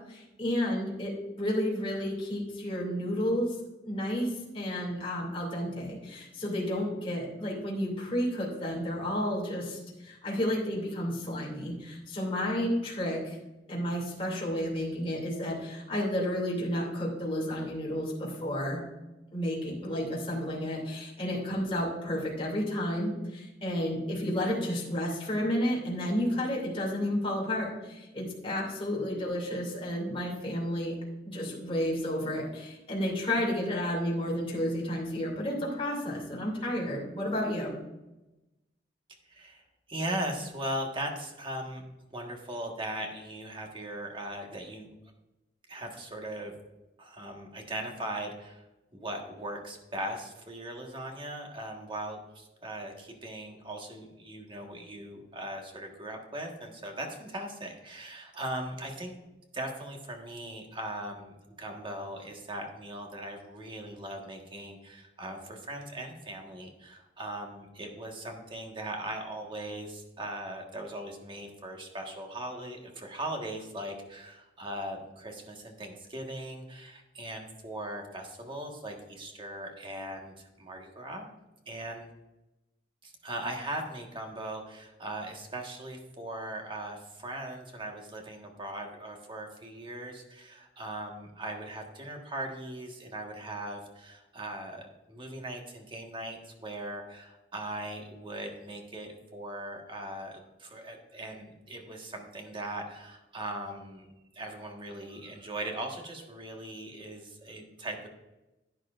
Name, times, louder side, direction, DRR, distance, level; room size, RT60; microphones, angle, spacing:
voice 1, 0.1-3.6 3.9-4.3 4.5-13.4 13.7-18.8 19.3-30.9 31.2-37.7, equal, 30° left, -3 dB, 2.6 m, -31 dB
voice 2, 39.2-41.8 42.1-44.9 45.7-46.5 47.0-48.7 48.9-59.1 59.5-81.2 81.6-82.1 83.0-104.1 104.3-108.1, right 1 dB, 30° right, 2 dB, 1.5 m, -39 dB
11.0 x 9.7 x 2.5 m, 1.0 s
head